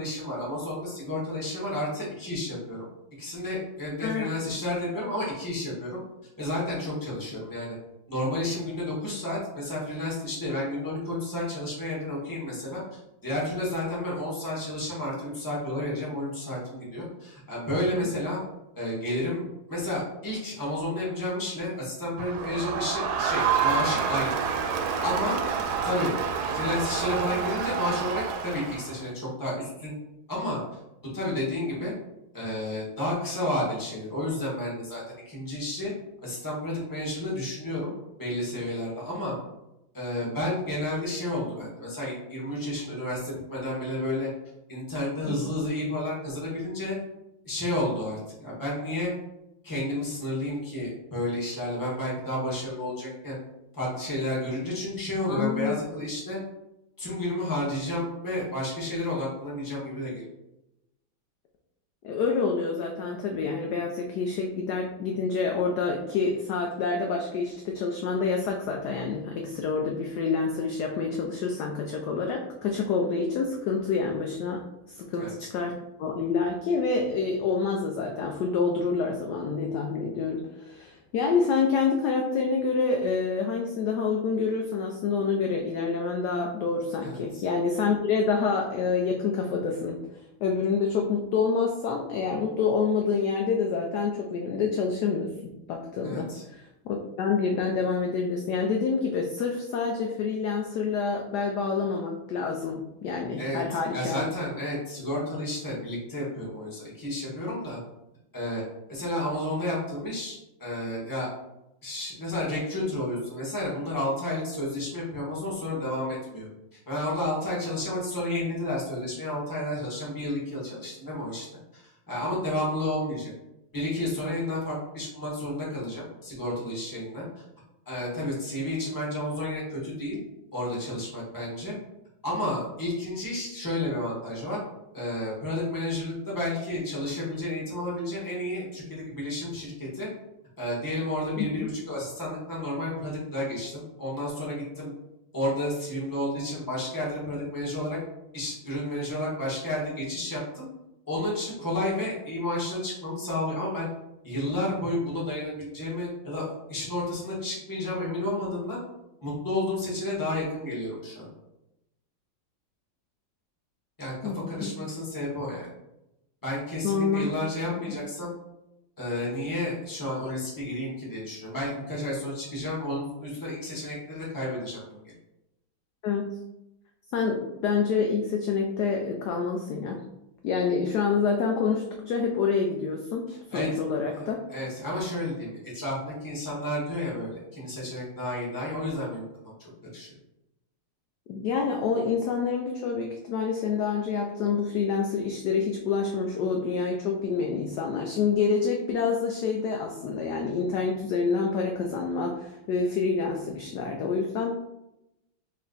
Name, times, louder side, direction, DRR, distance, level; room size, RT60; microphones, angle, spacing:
voice 1, 0.0-2.9 3.2-6.0 6.4-7.7 8.1-18.4 18.8-24.4 25.0-25.4 25.8-26.1 26.5-30.0 30.3-30.6 31.1-31.9 32.3-35.9 36.2-37.9 38.2-39.3 39.9-44.3 44.7-47.0 47.4-49.1 49.6-53.4 53.7-56.4 57.0-60.3 75.2-75.5 87.0-87.4 96.0-96.4 103.4-107.8 108.3-108.6 108.9-111.3 111.8-121.4 121.7-123.3 123.7-127.3 127.9-130.2 130.5-131.7 132.2-134.6 134.9-140.1 140.6-144.9 145.3-148.0 148.3-150.6 151.1-153.9 154.2-158.8 159.2-161.3 164.0-165.7 166.4-168.3 169.0-175.1 183.3-183.7 184.2-184.3 184.5-189.2 189.6-190.1, left 1 dB, 10° left, -6 dB, 1.1 m, -31 dB
voice 2, 4.0-4.4 17.9-18.1 45.3-45.4 55.3-55.8 62.0-74.6 74.9-90.0 90.4-104.3 141.4-141.7 164.2-164.7 166.8-167.3 167.7-167.9 176.0-176.2 177.1-180.0 180.4-184.4 191.3-204.6, left 5 dB, 75° left, 1 dB, 0.9 m, -27 dB
Crowd, 22.2-29.0, right 6 dB, 85° right, 1.4 m, -28 dB
3.3 x 3.1 x 3.9 m, 0.89 s
omnidirectional pair, 2.2 m